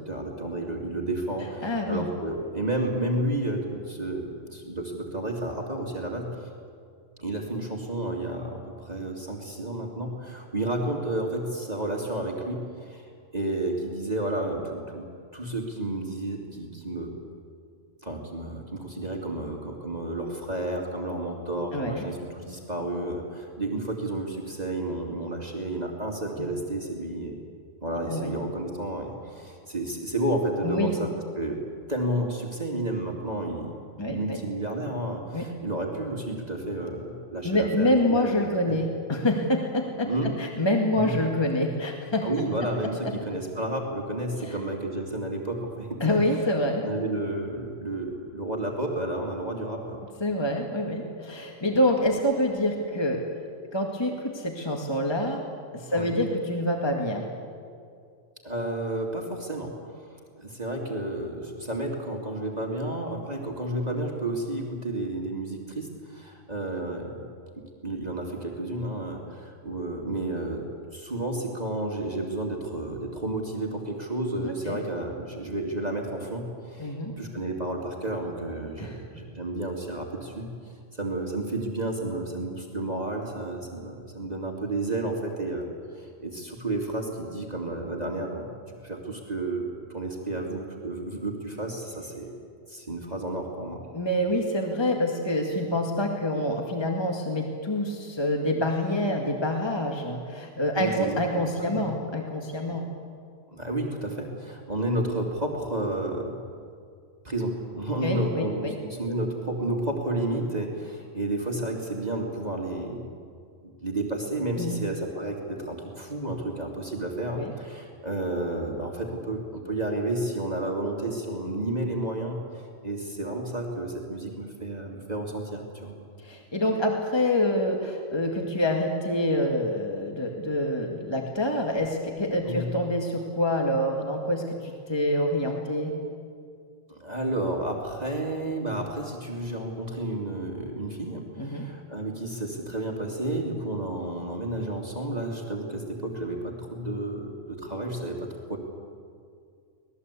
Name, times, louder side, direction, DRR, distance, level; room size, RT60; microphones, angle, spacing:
voice 1, 0.0-6.5 7.2-13.1 13.3-15.1 15.3-17.1 18.0-27.4 27.8-31.1 31.4-31.6 31.9-33.7 34.0-38.3 38.6-38.8 40.0-40.3 40.9-41.1 42.2-46.2 46.8-50.0 55.9-56.1 58.4-59.7 60.0-67.2 67.5-70.6 70.9-80.5 81.0-88.5 88.8-92.3 92.7-93.8 100.7-101.8 102.7-102.8 103.5-106.4 107.2-113.1 113.6-125.9 132.4-132.7 136.9-148.6, right 1 dB, 30° right, 0 dB, 2.6 m, -31 dB
voice 2, 1.6-2.1 21.7-22.1 26.4-26.5 28.1-28.4 30.6-31.0 34.0-34.4 35.3-35.4 37.4-42.3 43.0-43.1 44.4-44.5 46.0-46.8 50.2-53.2 53.7-55.4 55.7-57.3 74.4-74.8 76.8-77.1 78.8-79.0 93.9-102.9 108.0-108.8 114.6-114.8 117.3-117.5 126.2-136.0 141.4-141.7, left 1 dB, 20° left, 1 dB, 2.0 m, -26 dB
25.0 x 19.0 x 8.3 m, 2.3 s
omnidirectional pair, 1.3 m